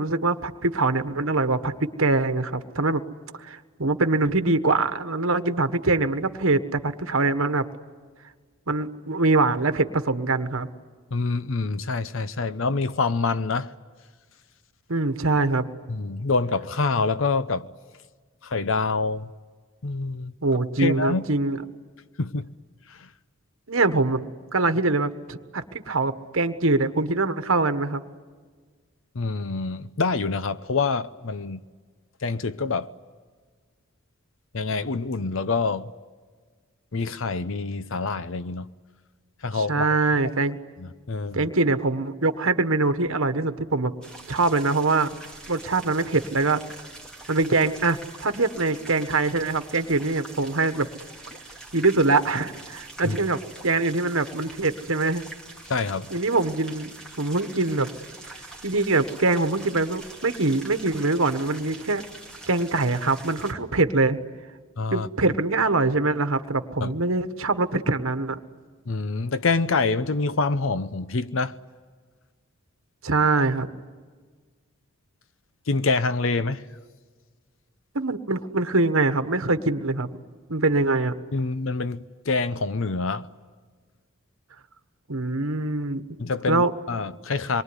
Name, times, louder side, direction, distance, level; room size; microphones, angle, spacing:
voice 1, 0.0-3.0 3.4-7.6 8.7-10.7 14.9-15.6 20.4-21.6 23.7-24.2 24.5-28.0 39.7-40.6 41.3-43.9 44.3-45.1 45.5-46.6 47.3-50.9 51.7-55.2 56.1-57.9 58.3-58.4 58.6-62.0 62.5-64.2 64.9-68.4 73.0-73.7 77.9-80.1 80.5-81.1 85.1-86.0 86.5-86.7, right 3 dB, 65° right, 1.4 m, -23 dB
voice 2, 11.1-13.7 15.9-17.7 18.4-19.3 19.8-20.3 20.8-21.2 22.2-22.5 22.9-23.1 29.1-31.6 32.2-32.9 34.5-35.9 36.9-38.7 39.4-39.9 40.2-40.3 40.8-41.5 53.0-53.2 55.7-56.1 64.8-65.1 66.8-66.9 68.9-71.6 75.7-76.6 81.3-83.3 86.2-87.6, left 3 dB, 65° left, 0.7 m, -26 dB
sound 1, 44.0-63.5, right 2 dB, 5° left, 2.4 m, -44 dB
26.0 x 23.0 x 9.8 m
head